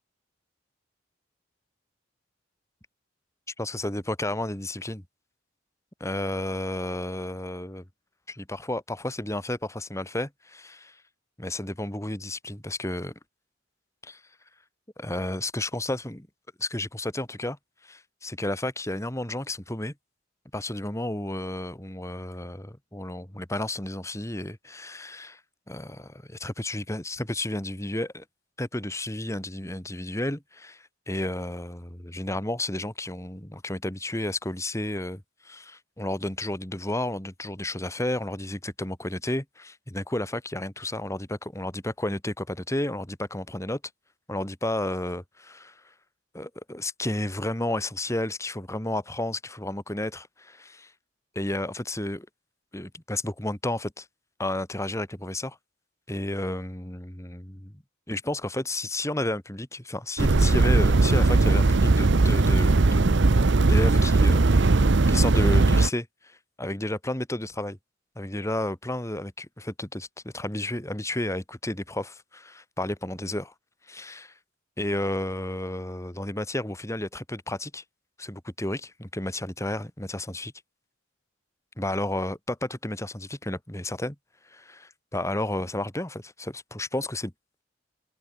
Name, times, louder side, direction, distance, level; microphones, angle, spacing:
voice 1, 3.6-5.0 6.0-7.8 8.3-10.9 11.4-13.1 14.0-14.2 15.0-16.3 16.6-17.6 17.8-19.9 20.5-25.4 25.7-28.2 28.6-43.8 44.3-45.7 46.3-50.9 51.4-52.3 52.7-54.1 54.4-55.6 56.1-57.7 58.1-63.1 63.7-67.8 68.2-73.5 73.9-74.3 74.8-77.8 78.2-80.5 81.8-84.2 84.5-87.3, left 1 dB, 15° left, 2.3 m, -32 dB
sound 1, 60.2-65.9, right 3 dB, 60° right, 0.8 m, -19 dB
head